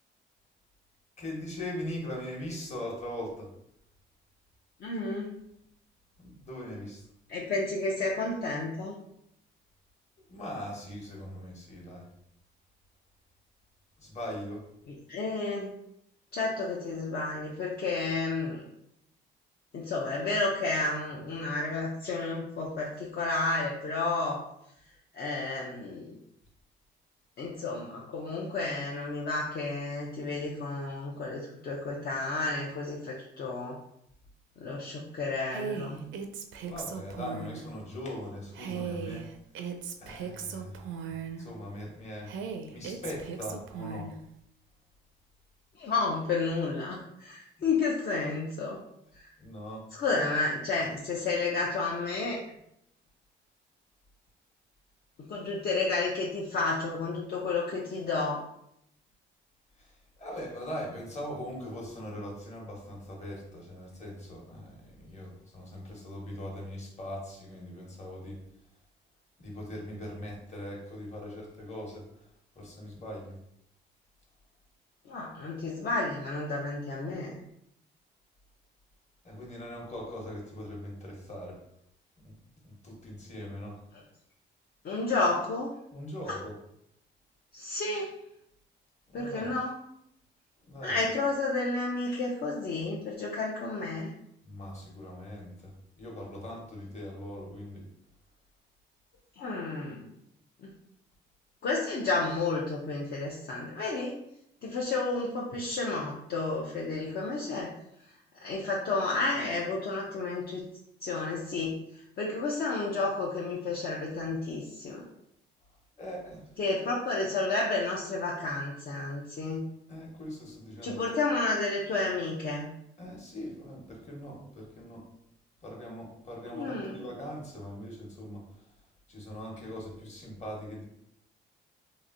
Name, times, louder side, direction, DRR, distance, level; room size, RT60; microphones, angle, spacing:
voice 1, 1.2-3.5 6.2-7.1 10.2-12.1 14.0-14.7 36.6-39.3 40.0-42.3 42.7-44.1 49.4-49.9 50.2-50.3 59.8-68.4 69.4-73.4 79.2-81.6 82.2-82.4 82.6-83.8 85.9-86.6 89.1-89.5 90.6-91.0 94.4-97.9 116.0-116.5 119.9-121.2 123.0-125.1 125.6-128.7 129.1-130.8, equal, 35° left, -2 dB, 1.1 m, -41 dB
voice 2, 4.8-5.3 7.3-9.0 14.9-15.7 16.3-18.6 19.7-24.4 25.1-26.2 27.4-33.8 34.6-36.1 45.8-48.8 49.1-49.3 49.9-52.4 55.3-58.4 75.0-77.4 84.8-85.7 86.3-86.4 87.5-88.1 89.1-89.7 90.8-94.1 99.4-100.1 100.6-100.7 101.6-104.1 104.6-107.7 108.4-110.6 111.0-115.1 116.6-119.7 120.8-122.7 126.5-127.0, left 3 dB, 55° left, -3 dB, 0.6 m, -31 dB
Female speech woman speaking, 35.5-37.6 38.5-41.4 42.3-44.2, right 6 dB, 75° right, 0.4 m, -38 dB
2.9 x 2.6 x 2.5 m, 0.75 s
cardioid pair, 90°, 20 cm